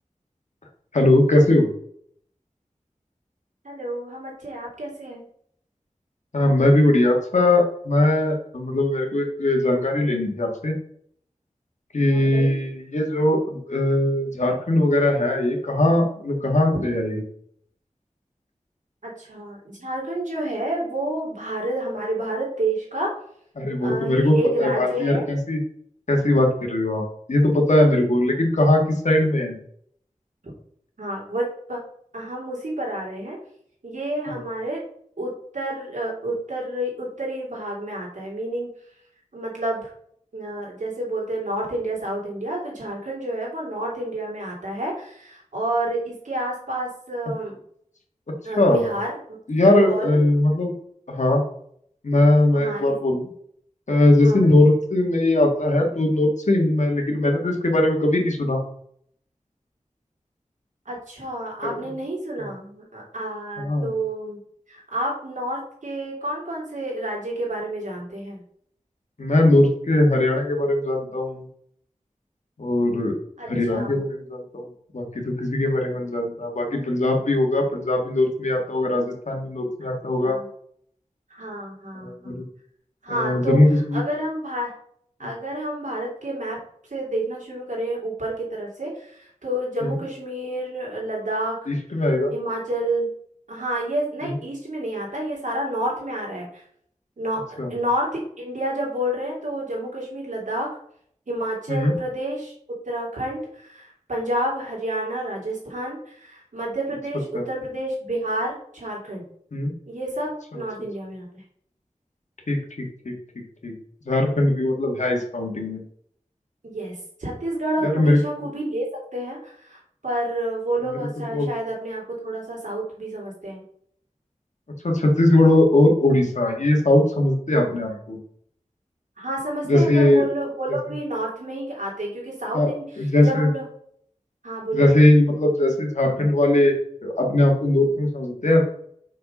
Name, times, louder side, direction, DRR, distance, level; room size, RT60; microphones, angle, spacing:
voice 1, 0.9-1.7 6.3-10.8 11.9-17.2 23.6-25.6 26.1-27.0 27.3-29.6 34.3-34.4 48.6-48.8 49.5-50.7 51.1-51.4 52.0-53.2 53.9-58.6 61.6-61.7 62.4-62.5 63.6-63.9 69.2-71.5 72.6-73.2 73.5-74.6 74.9-80.4 82.0-82.4 83.1-84.0 89.8-90.0 91.7-92.3 94.2-94.4 97.6-97.7 101.7-101.9 107.3-107.4 109.5-109.7 112.5-113.1 113.6-113.7 114.1-115.8 117.8-118.5 120.8-121.0 121.3-121.5 124.8-128.2 129.6-130.2 132.5-132.7 133.0-133.5 134.7-136.7 137.0-138.6, left 1 dB, 70° left, 2 dB, 1.9 m, -20 dB
voice 2, 3.6-5.2 12.0-12.5 19.0-23.1 23.8-25.3 31.0-31.8 32.1-33.4 33.8-34.8 35.2-38.7 39.3-39.9 40.3-47.6 48.4-49.2 49.6-50.2 52.5-52.9 54.2-54.7 60.8-64.4 64.7-68.4 73.4-74.0 80.2-80.5 81.3-82.4 83.0-83.6 83.9-84.7 85.2-86.6 86.9-91.7 92.3-93.1 93.5-96.6 97.2-98.1 98.4-100.7 101.3-102.5 102.9-109.2 109.9-111.3 116.6-118.9 119.1-123.6 129.2-132.8 133.2-133.6 134.4-134.9, right 1 dB, 85° right, -3 dB, 3.2 m, -29 dB
6.2 x 5.0 x 5.5 m, 0.65 s
wide cardioid pair, 65°, 13 cm